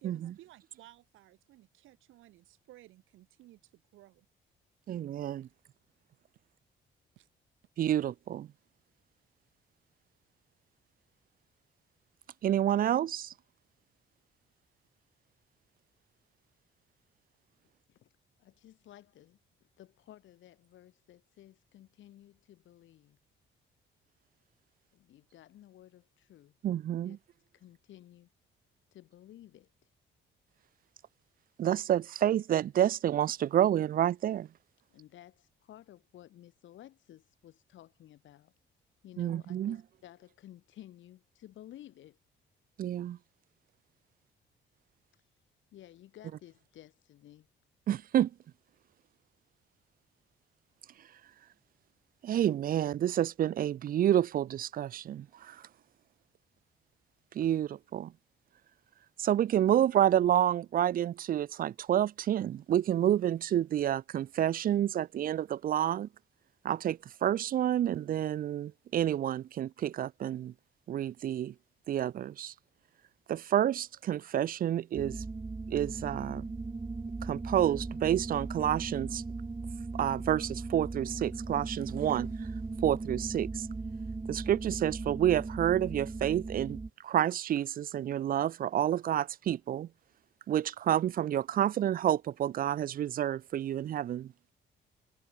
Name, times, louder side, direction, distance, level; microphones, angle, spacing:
voice 1, 0.0-4.3 7.2-7.3, right 16 dB, 90° right, 1.8 m, -57 dB
voice 2, 4.9-5.5 7.8-8.5 12.4-13.3 26.6-27.2 31.6-34.5 39.2-39.8 42.8-43.2 47.9-48.3 52.2-55.6 57.3-58.1 59.2-66.1 66.6-70.5 70.9-71.5 71.9-72.5 73.3-75.2 75.7-76.5 77.2-79.2 80.0-82.4 82.8-83.7 84.3-86.8 87.0-89.9 90.5-94.3, right 11 dB, 45° right, 0.4 m, -29 dB
voice 3, 18.4-19.4 19.8-23.2 24.9-26.5 27.0-27.2 27.5-28.3 28.9-29.7 34.9-38.5 39.0-42.2 45.1-45.3 45.7-47.5, left 12 dB, 70° left, 1.3 m, -54 dB
sound 1, 75.0-86.9, right 3 dB, 20° right, 1.3 m, -38 dB
cardioid pair, 90°, 20 cm